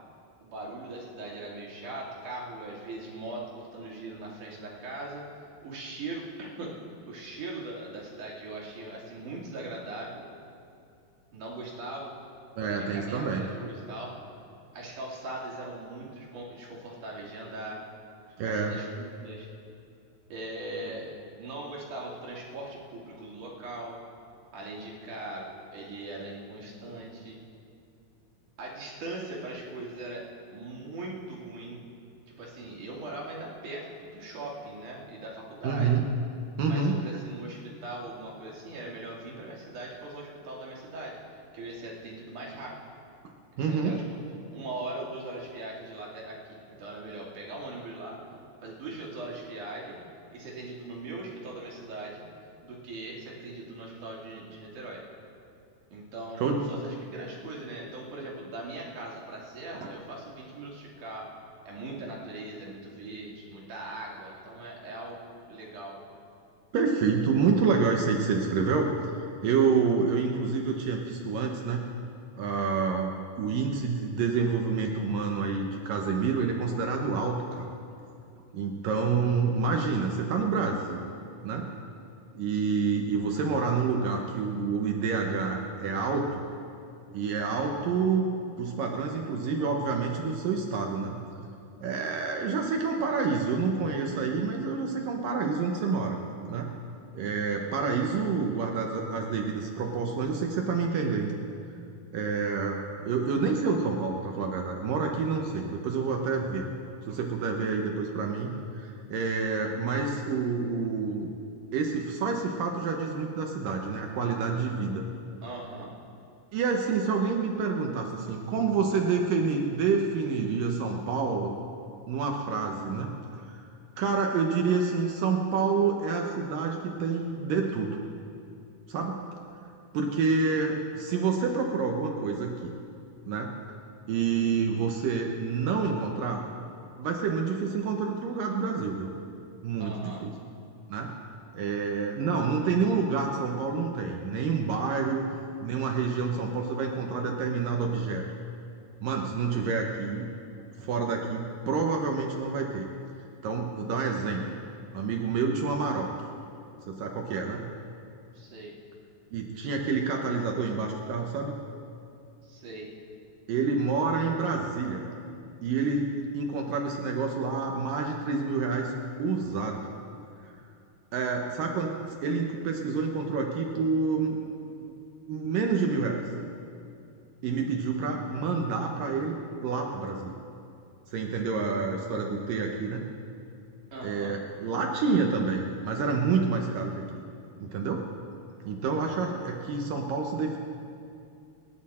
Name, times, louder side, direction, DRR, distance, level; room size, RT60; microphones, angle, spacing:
voice 1, 0.4-6.7 7.1-10.3 11.3-12.1 12.8-14.1 14.7-17.8 18.3-19.5 20.3-21.1 21.4-24.0 24.5-27.4 28.6-31.8 32.3-36.0 36.6-41.2 41.5-42.9 43.6-44.2 44.5-48.2 48.6-50.0 50.3-52.2 52.6-55.0 55.9-61.3 61.7-66.0 115.4-115.9 139.8-140.2 158.3-158.7 162.4-162.9 183.9-184.3, right 2 dB, 55° right, -3 dB, 3.7 m, -40 dB
voice 2, 12.6-13.4 18.4-18.7 35.6-36.1 36.6-37.0 43.6-44.0 56.4-56.6 59.8-59.9 66.7-68.9 69.4-71.8 72.4-77.7 78.5-81.0 81.4-81.7 82.3-86.5 87.1-88.3 88.6-91.1 91.8-96.2 96.5-96.7 97.1-101.4 102.1-106.6 107.0-111.3 111.7-115.0 116.5-121.6 122.1-123.6 124.0-128.0 128.9-129.2 129.9-132.5 133.3-133.6 134.1-136.4 137.0-139.1 139.6-140.3 140.9-141.2 141.5-145.3 145.6-148.2 149.0-150.3 150.8-152.9 153.4-154.4 154.9-156.1 156.9-157.7 159.3-161.5 163.5-165.0 165.6-168.9 169.2-169.9 171.1-174.4 174.8-174.9 175.3-176.2 177.4-180.3 181.1-183.0 184.0-187.0 187.6-188.1 188.6-190.6, right 5 dB, 70° right, 2 dB, 2.3 m, -28 dB
27.0 x 11.0 x 4.3 m, 2.5 s
omnidirectional pair, 4.6 m